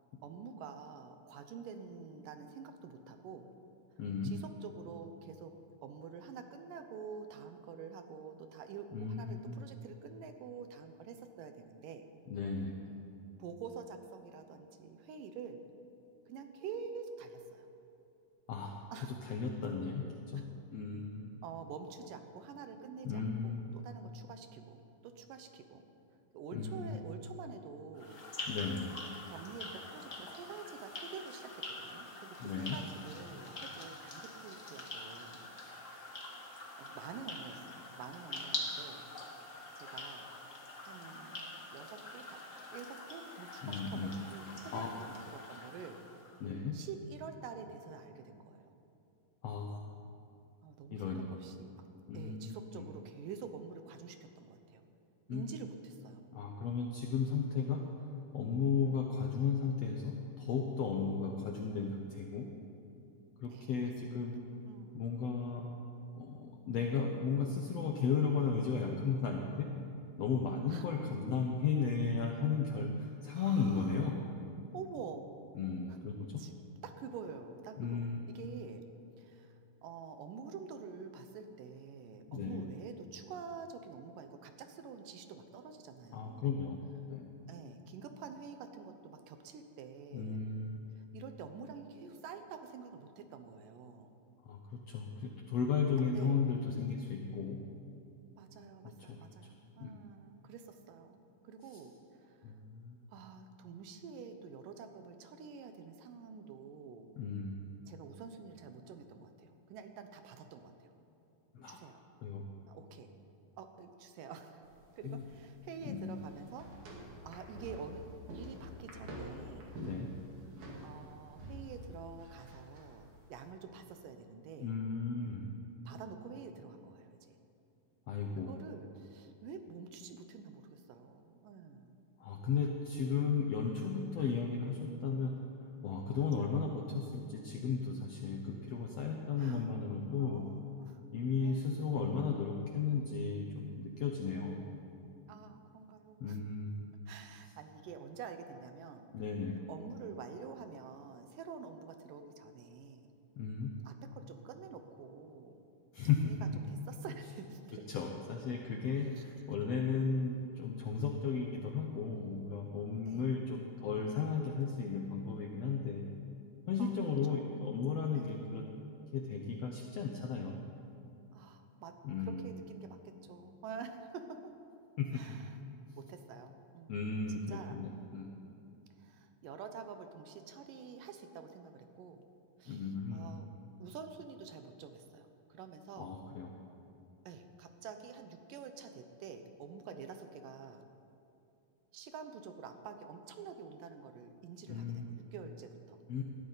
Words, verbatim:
업무가 과중된다는 생각도 못 하고 음. 지속적으로 계속 업무를 하나 끝나고 다음 거를 하고 또 다 일 뭐 하나를 또 음. 프로젝트를 끝내고 다음 걸 했었어야 되는데 네. 보고서 작성이라든지 회의를 그냥 계속 달렸어요. 아 계속 달렸다는 얘기겠죠? 음. 어 멈추지 않고 하나를 끝내지 않고 또 다른 걸 음. 추가시키고 또 추가시키고 올 초에 올 음. 초만 해도 네. 정리했던 프로젝트가 세 가지가 세 개로 시작했거든요. 근데 그 세 가지를 네. 해도 단기 프로젝트여서 어 많은 업무였어요. 많은 업무였는데 제가 한 여섯 개 다 일곱 개 더 추가시켜 가지고 음. 세 달이 아. 만들었던 거를 네. 십일 월 달에 돼서야 알게 된 거예요. 아. 아 너무 생각 이런 없이 네 지속적으로 음. 계속 업무를 과중시켰던 것 같아요. 인지를 음. 못했어요. 아 그러면 지금 상태가 업무가 과중한 상태에서 더욱더 업무가 과중된 상태고 네 그렇게 지금 맞습니다. 음. 뭔가 어 내가 뭔가 스스로가 게으르거나 의지가 약한 건 아닌데 너무 많은 걸 감당해내야 하는 결 상황인 거네요. 어머. 음 그런 거죠? 지 딱 그거예요. 딱 그거. 음. 이게 어 업무 흐름도를 봤을 때 업무 네. 외에도 추가적인 업무가 있고 갑작스러운 지시도 막 아 떨어지잖아요. 그럼요. 네. 예. 긴급한 회의 같은 것도 막 겹칠 때 이럴 때 음. 업무량이 계속 쌓인다고 생각을 못 했던 거예요. 아 그렇죠. 그리고 또 돌발적인 근데 상황들도 생길 수 있고. 맞아요. 그렇죠, 맞아요, 그렇죠. 맞아요. 음. 아 그랬었어요. 그리고 음. 아 동시에 또 여러 작업을 처리해야 되는 상황도 제가 음. 우선순위를 잘 못 정했던 것 같아요. 그냥 일단 다 받았던 것 같아요. 주세요. 아 아 그리고 오케이. 어 이 주세요. 그리고 회의에 음. 들어가면서 아 이게 어느 일이 받기 전에 네. 어 회의에 들어가서 양을 좀 봤었어야 되는데 받아 음. 놓고 회의에 들어간 거예요 이제. 그거를 아이고. 왜 멈추지 못했나 모르겠어요. 예. 아 근데 지금 연초부터 이야기를 하셨다면 와 그동안 얼마나 버텼을지 지금도 사실 그 피로가 쌓였다는 것만으로도 어. 이미 네. 스스로가 얼마나 노력했는지 좀 느껴지네요. 아 그런가요? 음. 아니 이게 언제 알게 됐냐면 네네. 업무를 완료하면 새로운 업무가 들어오기 전에 앞에 음. 거를 좀 끝내 놓고 정리가 좀 됐었어야 되는데. 그쵸. 사실 그게 원래는 좀 정석적이기도 하고 뭔가 몸을 네. 좀 덜 상하게 할 수 있는 방법이긴 한데 아 현실적으로 이 그렇죠. 업무라는 게 네. 그렇게 되기가 쉽지 않잖아요. 아 맞 그렇게 느끼는 게 음. 맞겠죠. 못 했어요. 음 음 진짜 그랬군요. 음. 여러 작업을 동시에 처리할 수 있다고 생각을 했고 어 음. 우선순위도 잘 못 정했어요. 아 그러면서 그래요? 예 갑자기 한 육 개월 차 될 때 업무가 네다섯 개가 시간 부족으로 압박이 엄청나게 온다는 거를 인지를 하게 된 거예요 육 개월째부터. 음. 음.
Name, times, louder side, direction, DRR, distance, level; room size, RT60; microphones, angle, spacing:
voice 1, 0.2-3.5 4.2-5.6 5.8-12.0 13.4-15.6 16.3-17.7 18.9-19.1 20.4-20.5 21.4-25.8 26.3-28.2 29.3-35.5 36.3-36.5 36.8-39.0 39.8-40.3 40.8-42.4 42.7-46.0 46.7-48.7 50.6-51.8 52.1-54.9 55.3-56.3 63.5-64.2 64.6-65.0 70.7-70.8 73.3-74.1 74.7-75.2 75.9-76.0 76.4-76.5 76.8-78.8 79.2-86.5 87.5-90.4 91.0-94.1 96.2-96.5 98.4-101.9 102.2-102.5 103.1-107.1 107.9-110.9 111.7-112.0 112.7-113.1 113.6-114.7 115.0-116.7 117.2-119.7 120.8-124.7 125.9-127.4 128.4-132.0 134.2-134.3 136.1-136.6 139.4-139.7 140.2-141.0 141.4-141.9 145.3-146.4 147.1-149.1 149.7-153.1 153.8-155.6 156.0-156.4 156.7-157.9 159.2-159.3 163.0-163.4 166.8-167.0 167.3-167.6 168.1-168.4 171.3-174.4 175.1-175.6 176.0-177.0 177.3-177.8 179.0-182.2 182.6-183.5 183.8-186.1 187.3-190.8 191.9-196.0, right 6 dB, 75° right, 7 dB, 2.4 m, -48 dB
voice 2, 4.0-4.3 8.9-9.6 12.3-12.8 18.5-18.8 19.2-20.4 20.7-21.4 23.0-23.7 26.5-27.0 28.5-29.0 32.4-32.8 43.6-44.1 44.7-44.9 46.4-46.8 49.4-50.0 50.9-51.3 52.1-52.9 55.3-55.4 56.3-57.8 58.3-62.4 63.4-64.4 64.9-65.7 66.1-69.7 70.2-74.1 75.5-76.4 77.8-78.2 82.3-82.6 86.1-86.8 87.1-87.3 90.1-90.8 94.5-97.6 99.1-99.3 99.8-100.0 102.4-103.0 107.2-107.6 111.5-111.8 112.2-112.4 115.0-115.2 115.8-116.1 119.8-120.1 124.6-125.5 128.1-128.5 132.2-135.3 135.8-140.4 141.1-144.6 146.2-146.7 149.1-149.7 153.4-153.8 155.9-156.2 157.9-166.0 166.7-168.6 169.1-170.5 172.0-172.4 175.0-175.2 176.9-178.3 182.7-183.3 186.0-186.5 194.7-195.1 196.1-196.2, left 5 dB, 75° left, 1 dB, 1.5 m, -35 dB
sound 1, 27.9-46.4, left 2 dB, 35° left, 1.3 m, -45 dB
sound 2, 114.6-123.5, equal, 60° right, 3.3 m, -48 dB
20.0 x 13.0 x 4.0 m, 2.8 s
omnidirectional pair, 4.0 m